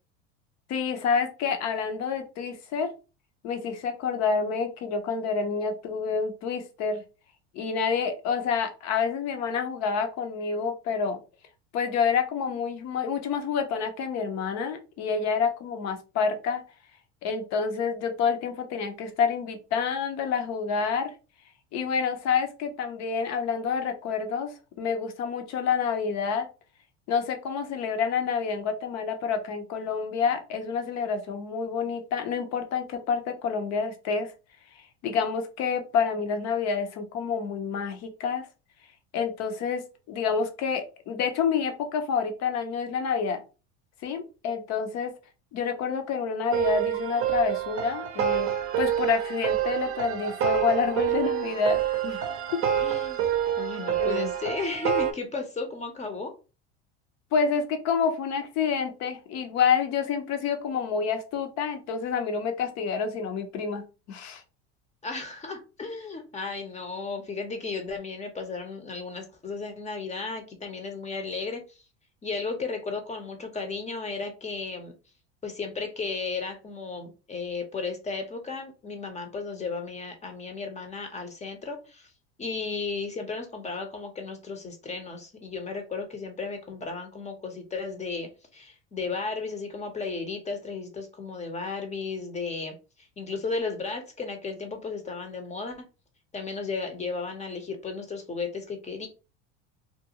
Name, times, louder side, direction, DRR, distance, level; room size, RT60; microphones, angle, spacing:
voice 1, 0.7-2.9 3.4-7.0 7.5-11.2 11.7-16.6 17.2-21.1 21.7-26.5 27.1-34.3 35.0-38.5 39.1-43.4 44.0-45.1 45.5-52.2 52.5-52.6 54.0-54.3 57.3-63.8 64.1-64.4, left 6 dB, 55° left, 6 dB, 0.7 m, -28 dB
sound 1, 46.5-55.1, right 10 dB, 40° right, 0.6 m, -27 dB
voice 2, 52.8-53.3 53.6-56.3 65.0-71.6 72.2-75.0 75.4-82.1 82.4-95.8 96.3-99.1, left 4 dB, 20° left, 5 dB, 0.7 m, -34 dB
2.5 x 2.2 x 2.8 m, 0.32 s
hypercardioid pair, 90°, 33 cm